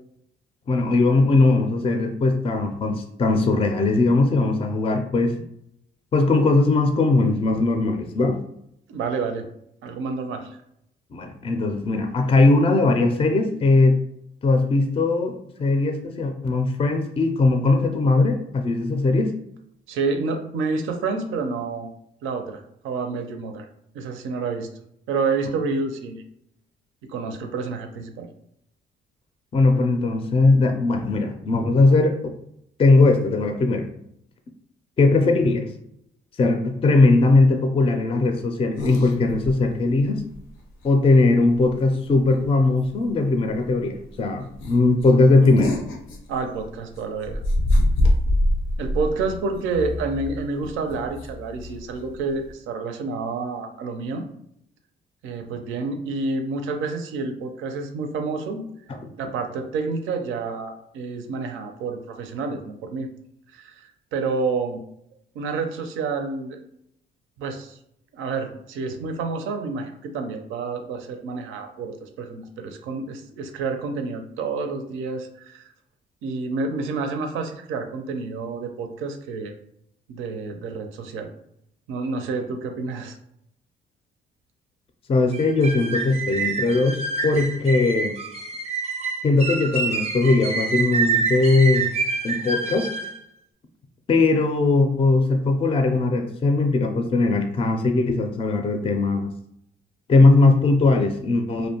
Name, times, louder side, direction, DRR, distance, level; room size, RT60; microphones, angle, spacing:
voice 1, 0.7-5.5 6.1-8.4 11.1-14.0 14.4-19.4 29.5-32.3 32.8-33.9 35.0-35.7 36.4-40.2 40.8-45.8 85.1-88.1 89.2-91.9 92.2-92.9 94.1-99.3 100.1-101.7, left 3 dB, 30° left, 5 dB, 0.4 m, -19 dB
voice 2, 8.9-9.4 9.8-10.6 19.9-21.9 22.2-23.7 23.9-24.7 25.1-26.2 27.1-28.3 46.3-47.4 48.8-54.2 55.2-58.6 59.2-63.1 63.5-64.8 65.3-66.6 67.4-67.8 68.1-75.7 76.2-79.5 80.1-81.3 81.9-83.2, right 4 dB, 90° right, 5 dB, 0.4 m, -29 dB
sound 1, 38.7-39.5 39.9-40.0 40.3-40.4 41.6-41.9 42.2-42.5 42.9-43.0 43.3-43.4 43.8-44.0 44.5-46.8 47.2-52.5, left 1 dB, 90° left, 0.6 m, -25 dB
sound 2, 85.3-93.2, right 4 dB, 30° right, 0.4 m, -27 dB
2.5 x 2.1 x 2.8 m, 0.73 s
cardioid pair, 90°, 20 cm